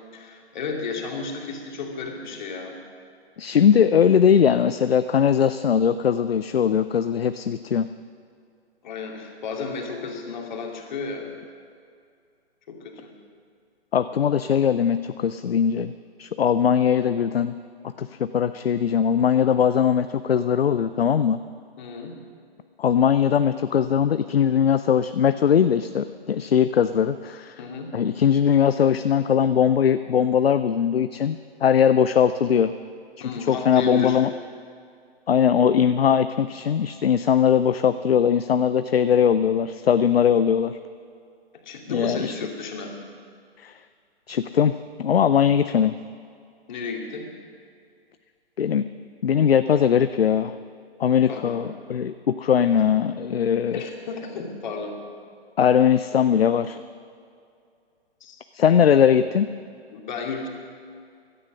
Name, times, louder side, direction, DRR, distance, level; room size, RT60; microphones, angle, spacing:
voice 1, 0.1-2.8 8.8-11.3 12.7-13.1 21.8-22.2 27.6-27.9 33.2-34.2 41.6-43.0 46.7-47.3 51.3-51.7 53.7-55.0 58.2-58.4 59.9-60.5, left 4 dB, 45° left, 2 dB, 2.6 m, -33 dB
voice 2, 3.4-7.9 13.9-15.9 16.2-17.5 17.8-21.4 22.8-27.5 27.9-32.7 33.2-34.3 35.3-40.8 41.9-42.3 43.6-43.7 44.3-46.0 48.6-48.8 49.2-50.5 51.0-53.8 55.6-56.8 58.5-59.5, left 8 dB, 65° left, 12 dB, 0.6 m, -20 dB
17.0 x 12.5 x 6.3 m, 2.3 s
figure-of-eight pair, 125°, 33 cm